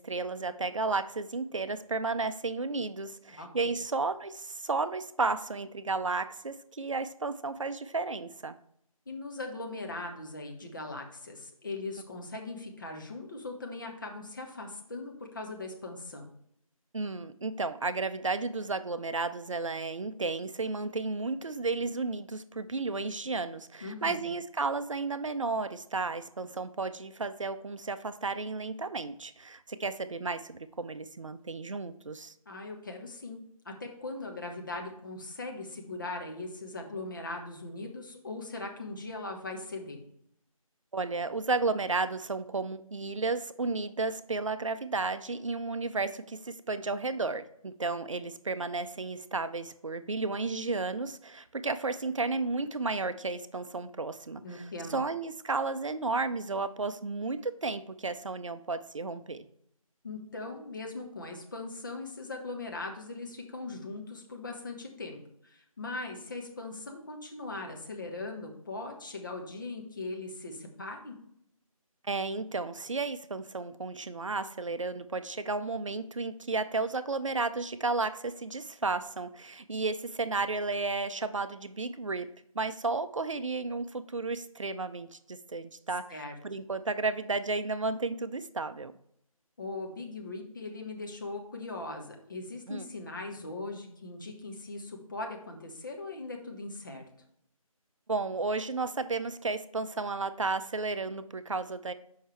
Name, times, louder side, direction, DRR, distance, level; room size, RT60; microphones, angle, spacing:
voice 1, 0.0-8.6 16.9-32.3 40.9-59.4 72.0-82.3 82.5-88.9 92.7-92.9 98.1-101.9, right 3 dB, 60° right, 11 dB, 0.5 m, -33 dB
voice 2, 3.3-3.7 9.1-16.2 23.8-24.3 32.5-33.4 33.6-40.0 54.4-54.9 60.0-71.2 86.1-86.4 89.6-97.0, left 2 dB, 35° left, 2 dB, 0.9 m, -40 dB
6.5 x 5.5 x 3.2 m, 0.70 s
figure-of-eight pair, 160°, 19 cm